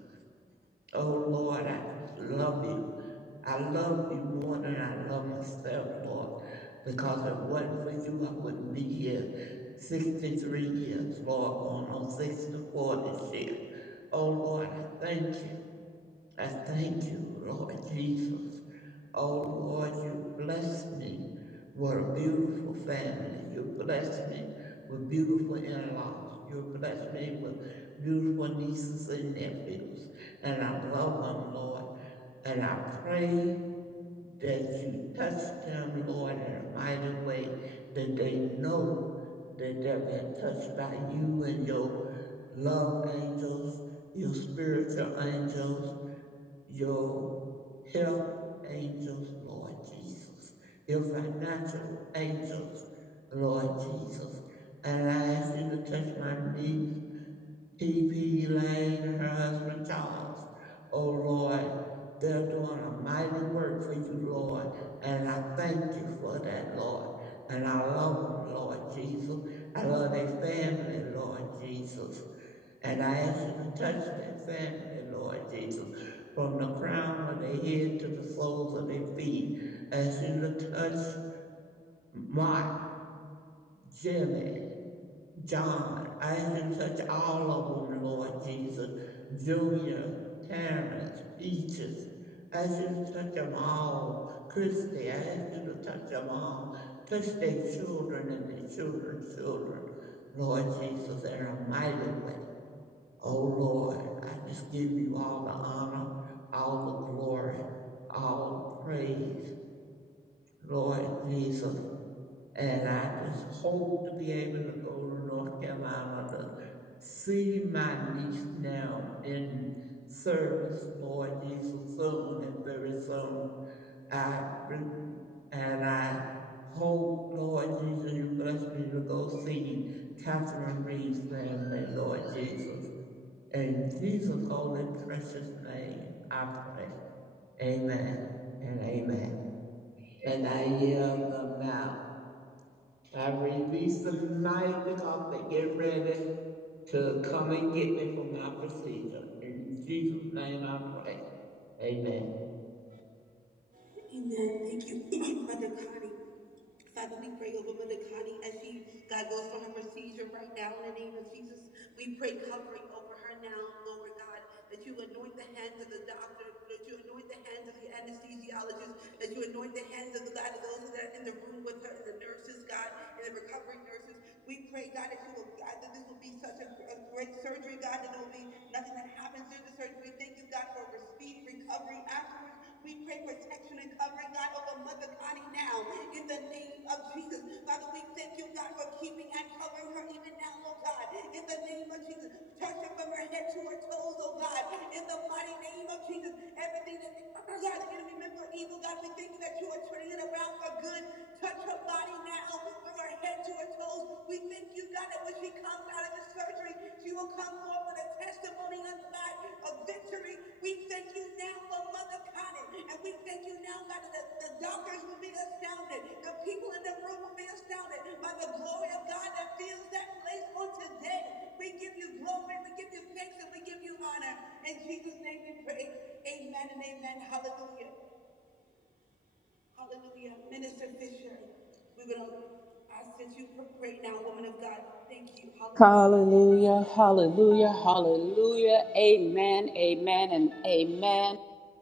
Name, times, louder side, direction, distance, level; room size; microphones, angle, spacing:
voice 1, 0.9-3.2 3.4-15.6 16.4-18.4 18.7-21.2 21.5-32.2 32.4-32.8 33.0-33.5 34.2-39.0 39.5-43.7 44.1-46.1 46.7-47.3 47.9-48.2 48.6-52.7 53.3-56.8 57.1-57.3 57.8-60.3 60.6-61.7 62.2-81.1 82.1-82.7 83.9-84.6 85.4-90.1 90.5-91.1 91.4-91.9 92.5-102.4 103.2-107.7 108.1-109.5 110.6-111.8 112.5-116.7 117.0-119.7 120.1-124.9 125.5-126.2 126.7-132.8 133.5-136.9 137.6-138.3 138.6-139.3 140.0-141.9 143.1-146.3 146.9-151.2 151.8-152.3, right 1 dB, 80° right, 6.0 m, -33 dB
voice 2, 153.7-156.1 156.9-225.9 226.2-227.9 229.7-231.5 231.9-232.4 232.9-234.8 235.1-235.9, right 1 dB, 55° right, 5.3 m, -42 dB
voice 3, 235.8-241.4, equal, 5° left, 0.6 m, -23 dB
26.0 x 24.5 x 9.4 m
wide cardioid pair, 55°, 17 cm